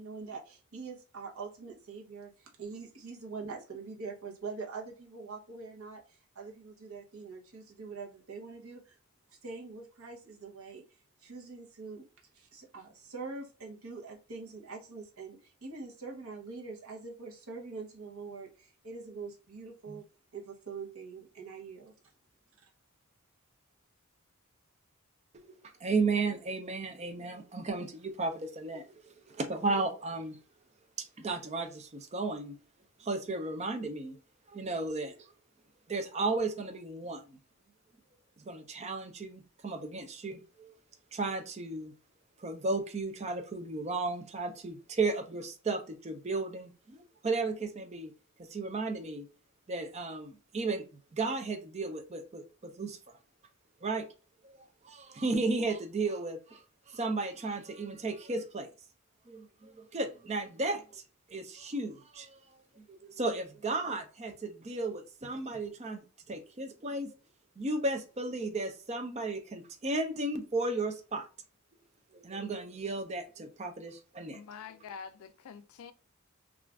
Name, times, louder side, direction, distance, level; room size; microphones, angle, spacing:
voice 1, 0.0-9.0 9.3-10.8 11.2-12.0 12.3-20.0 20.3-21.9 22.6-22.7, right 4 dB, 75° right, 0.9 m, -44 dB
voice 2, 25.8-30.4 31.0-32.6 33.0-34.2 34.5-35.3 35.9-37.2 38.4-40.7 41.1-41.9 42.4-48.1 48.4-49.3 49.7-50.8 51.1-52.4 52.8-53.0 53.8-54.1 54.4-56.6 56.9-58.7 59.3-61.0 61.3-62.4 62.8-67.1 67.6-71.2 72.1-74.4, right 3 dB, 30° right, 0.4 m, -34 dB
voice 3, 74.3-75.9, left 6 dB, 75° left, 0.4 m, -46 dB
2.4 x 2.4 x 3.3 m
head